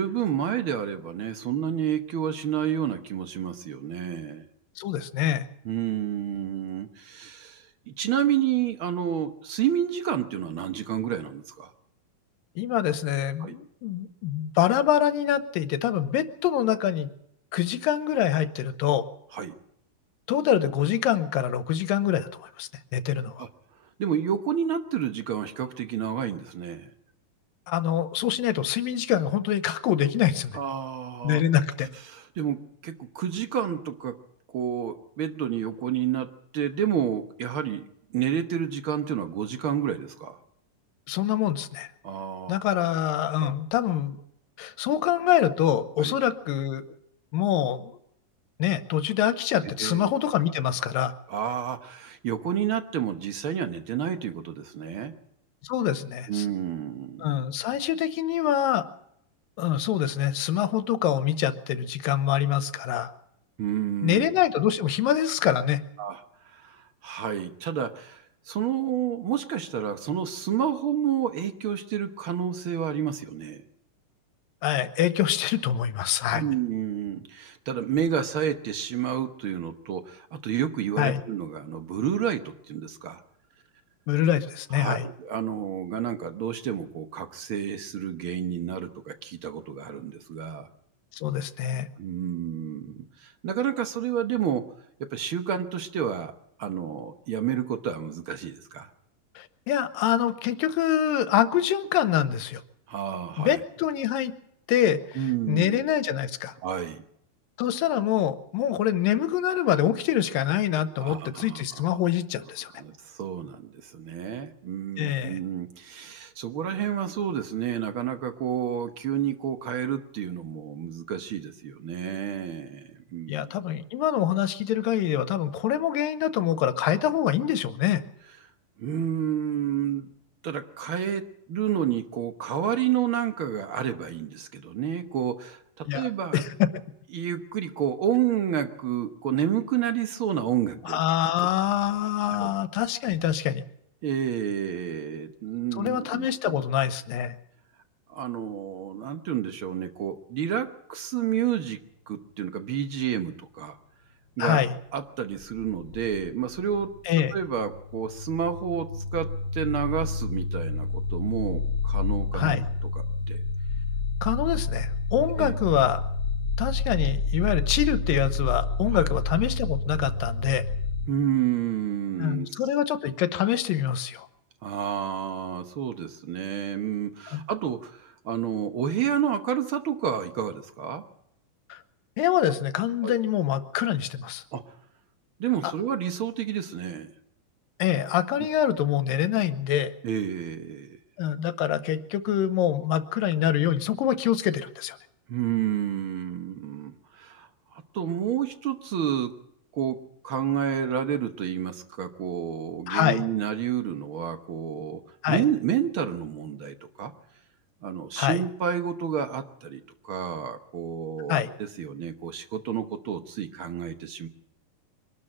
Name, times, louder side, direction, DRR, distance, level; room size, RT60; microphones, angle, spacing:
voice 1, 0.0-4.4 5.6-11.7 13.4-13.5 19.3-19.5 23.4-23.5 24.0-26.9 30.5-31.4 32.1-34.2 34.5-37.9 38.1-40.4 42.0-42.6 43.4-43.5 46.0-46.1 49.6-50.1 51.3-55.1 56.3-57.4 63.6-64.3 66.0-66.2 66.5-73.6 76.3-83.2 84.7-90.7 92.0-94.6 95.0-96.3 96.6-98.9 102.9-103.6 105.2-105.8 106.1-106.2 106.6-107.0 111.0-112.0 112.8-123.5 128.8-130.1 130.4-136.4 137.1-141.0 141.4-141.5 142.3-142.5 144.0-146.6 148.1-151.8 152.1-153.8 154.4-154.6 154.9-156.9 157.3-162.6 162.9-163.4 165.4-165.6 171.1-172.5 174.6-181.0 183.0-183.2 184.5-184.6 185.4-187.1 190.0-191.0 195.3-199.3 199.7-200.0 200.2-205.0 205.3-207.1 207.8-214.3, right 9 dB, 70° right, 8 dB, 1.3 m, -30 dB
voice 2, 4.8-5.5 12.6-17.1 17.5-19.0 20.3-23.4 27.7-30.6 31.2-31.9 41.1-41.9 42.5-44.2 44.6-46.8 47.3-48.0 48.6-51.1 55.6-56.5 57.2-58.9 59.6-63.1 64.0-65.8 74.6-76.4 81.0-81.2 84.1-85.1 91.1-91.9 99.4-102.6 103.4-104.3 104.7-106.5 107.6-112.7 115.0-115.4 123.3-128.0 135.9-136.8 140.9-143.7 145.8-147.3 154.4-154.7 157.1-157.3 162.3-162.7 164.2-166.0 166.6-170.6 172.2-174.3 177.3-177.4 181.7-181.8 182.2-184.4 185.6-185.7 187.8-189.9 191.2-195.0 202.9-203.3 205.2-205.4 208.2-208.4 211.3-211.5, left 11 dB, 85° left, 12 dB, 2.7 m, -25 dB
sound 1, 155.4-157.0 157.2-171.1, left 4 dB, 45° left, 3.2 m, -29 dB
24.0 x 12.5 x 8.8 m, 0.74 s
omnidirectional pair, 3.9 m